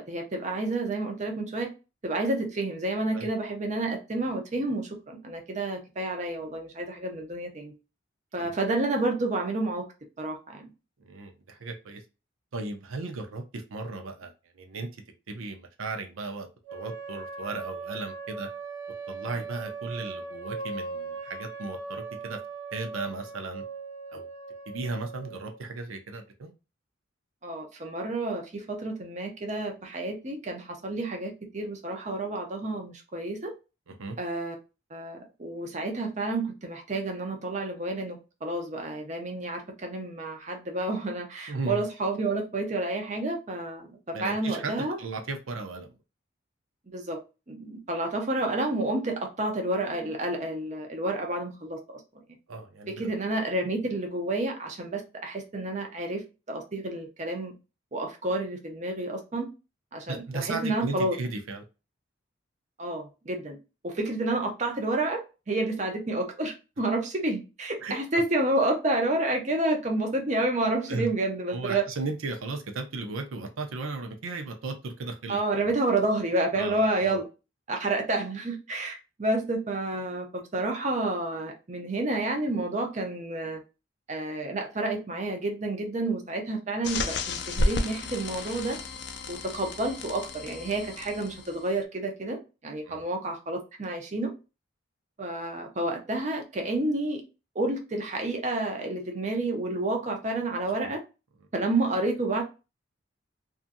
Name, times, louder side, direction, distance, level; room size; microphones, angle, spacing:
voice 1, 0.0-1.7 2.0-7.7 8.3-9.9 10.2-10.7 19.3-19.4 27.4-33.5 34.2-34.6 34.9-44.9 46.9-47.2 47.5-52.0 52.9-57.5 57.9-59.5 59.9-61.1 62.8-63.6 63.8-65.2 65.5-71.8 75.3-77.2 77.7-83.6 84.1-88.8 89.3-94.3 95.2-97.2 97.5-101.0 101.5-102.4, right 2 dB, 35° right, 0.6 m, -30 dB
voice 2, 11.0-12.0 12.5-14.9 15.3-18.5 19.1-22.4 22.7-23.6 24.1-24.3 24.7-26.5 33.9-34.2 41.5-41.8 44.1-45.9 52.5-53.1 60.1-61.6 67.8-68.0 70.9-71.1 71.5-75.4 76.5-77.2 92.9-93.0 100.8-100.9, right 3 dB, 90° right, 0.6 m, -36 dB
sound 1, 16.7-25.6, right 4 dB, 60° right, 0.8 m, -39 dB
sound 2, 86.8-91.7, left 2 dB, 55° left, 0.4 m, -32 dB
2.7 x 2.4 x 2.5 m
head